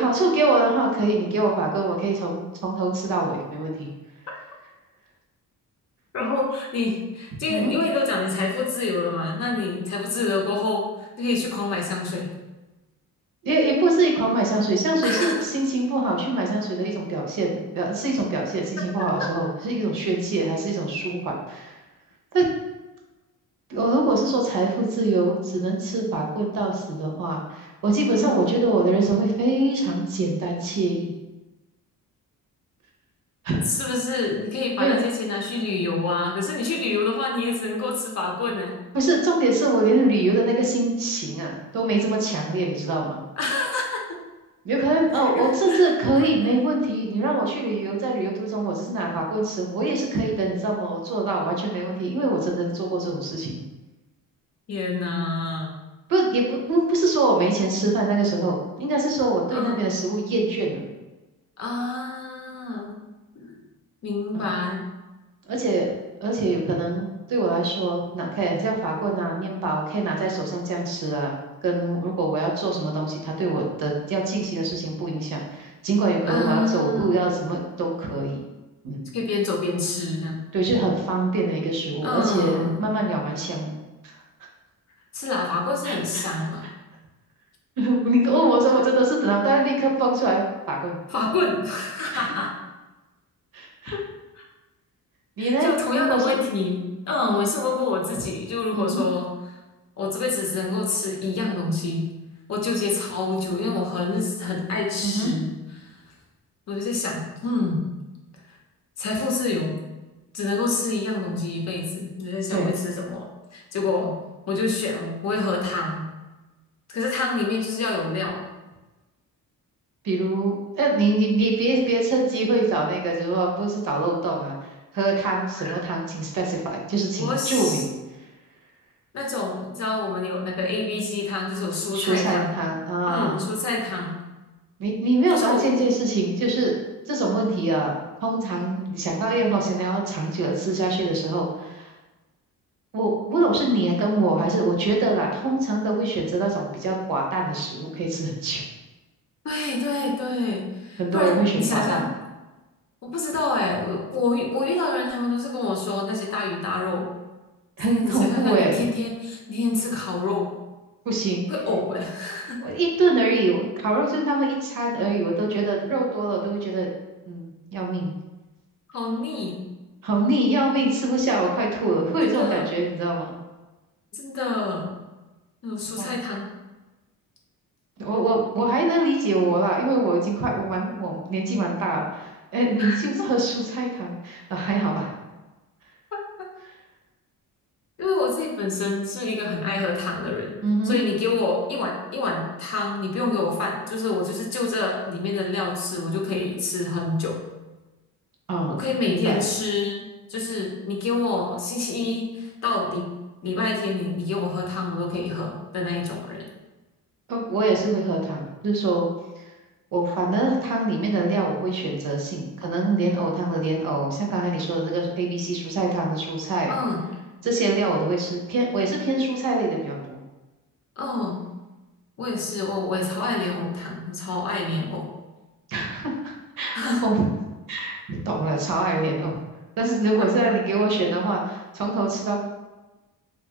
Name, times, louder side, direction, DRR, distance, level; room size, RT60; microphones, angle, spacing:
voice 1, 0.0-3.9 7.5-7.7 13.4-21.8 22.3-22.4 23.7-31.1 33.4-33.7 34.8-35.0 38.9-43.2 44.6-53.6 56.1-60.8 64.3-64.5 65.5-65.9 66.2-71.3 71.6-78.4 78.8-79.0 80.5-83.8 84.0-84.2 85.8-86.2 86.6-86.7 87.8-91.0 92.1-92.3 93.5-94.0 95.4-96.4 97.3-97.5 98.7-99.0 105.0-105.3 112.5-112.7 120.0-124.5 124.9-127.9 131.9-133.4 134.8-136.7 137.1-137.9 138.2-141.9 142.9-148.6 151.0-152.1 157.8-158.8 161.1-161.4 162.6-166.9 167.3-168.1 170.0-173.3 176.0-176.1 178.0-185.1 186.6-186.7 190.6-191.0 198.5-198.8 199.1-199.4 207.3-209.1 209.4-209.5 209.9-216.7 217.4-220.2 225.7-227.3 227.7-229.4 229.8-232.4, right 2 dB, 65° right, 1 dB, 0.7 m, -24 dB
voice 2, 6.1-12.3 15.0-15.5 28.1-28.4 33.8-38.7 43.4-44.2 45.3-45.8 46.2-46.3 54.7-55.8 59.5-59.8 61.6-63.0 63.4-63.6 64.0-64.9 76.3-77.2 79.1-80.4 82.0-82.9 85.1-86.7 88.7-88.8 91.1-92.5 93.9-94.0 94.4-94.5 95.4-99.3 100.0-102.1 102.5-105.5 105.8-105.9 106.7-107.8 109.0-109.8 110.3-113.3 113.5-114.2 114.5-116.1 116.9-118.5 125.6-125.7 127.2-127.8 129.1-132.5 133.1-134.2 135.3-135.7 149.4-152.1 153.0-157.1 157.8-160.5 161.5-162.6 168.9-169.7 172.2-172.7 174.1-174.9 175.6-176.5 182.8-183.3 186.1-186.2 188.0-190.6 190.8-197.4 198.7-203.1 203.4-206.4 216.7-217.1 221.0-221.4 222.2-225.1 226.7-227.1 230.2-230.3, left 3 dB, 50° left, 0 dB, 0.6 m, -27 dB
2.6 x 2.3 x 2.8 m, 1.1 s
cardioid pair, 135°, 35 cm